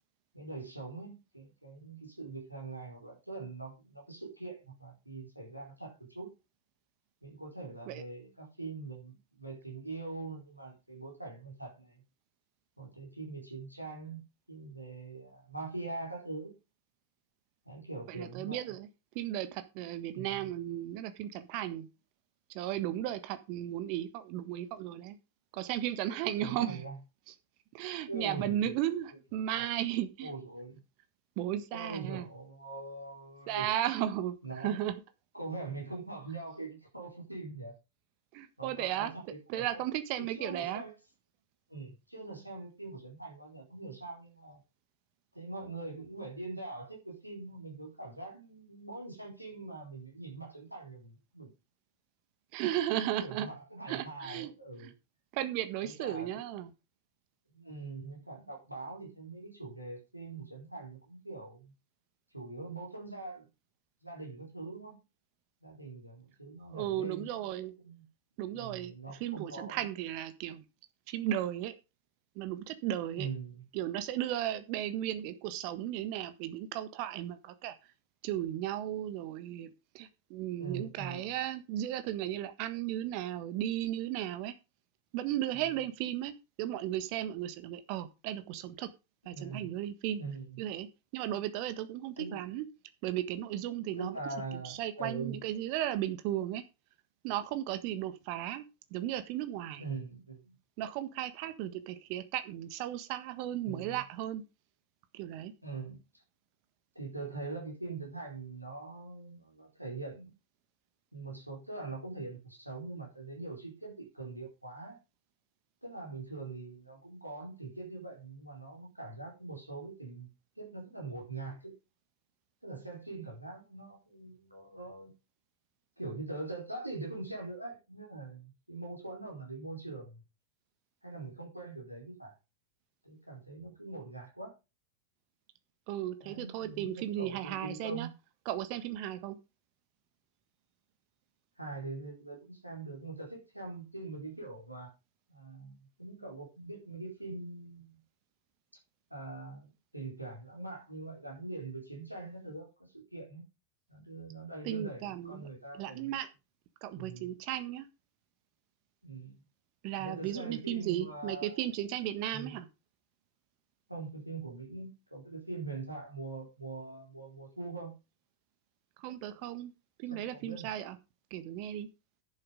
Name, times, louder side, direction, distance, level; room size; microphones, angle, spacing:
voice 1, 0.3-6.3 7.2-12.0 12.8-16.6 17.6-18.6 20.1-20.5 26.4-27.0 28.1-28.7 29.5-29.6 30.2-30.8 31.7-33.7 34.4-34.9 35.3-37.7 38.6-39.8 40.2-40.9 41.7-44.6 45.3-51.5 53.2-54.9 55.8-56.3 57.5-61.7 62.3-63.5 64.0-65.0 65.6-67.4 67.8-68.0 68.5-69.8 73.1-73.6 80.6-81.3 89.3-89.7 90.2-90.6 92.2-92.4 93.7-95.4 99.8-100.5 103.6-104.0 105.6-106.0 106.9-110.3 111.1-115.0 115.8-120.3 120.6-121.7 122.6-125.1 126.0-130.2 131.0-132.3 133.0-134.5 136.2-138.1 141.6-144.9 145.3-148.0 149.1-153.4 153.9-156.1 156.9-157.4 159.0-159.4 160.0-161.6 162.3-162.6 163.9-168.0 170.1-170.7, right 3 dB, 85° right, 4.6 m, -43 dB
voice 2, 18.1-18.9 19.1-21.9 22.5-25.2 25.5-26.8 27.7-30.3 31.4-32.3 33.5-34.3 34.6-34.9 38.3-39.1 39.5-40.8 52.5-53.5 53.9-54.5 54.8-54.9 55.3-56.7 66.7-67.7 68.4-68.9 69.2-70.6 71.1-71.7 72.3-73.3 73.7-77.7 78.2-84.5 85.1-88.9 89.2-90.2 90.6-90.9 91.1-92.7 93.0-94.2 94.6-96.6 97.2-98.6 98.9-99.8 100.8-104.4 105.1-105.5 135.9-138.1 138.4-139.4 154.6-155.5 155.8-156.3 156.8-157.9 159.8-162.7 169.0-169.7 170.0-171.0 171.3-171.9, right 12 dB, 45° right, 1.4 m, -35 dB
10.5 x 8.0 x 5.3 m
figure-of-eight pair, 90°, 0 cm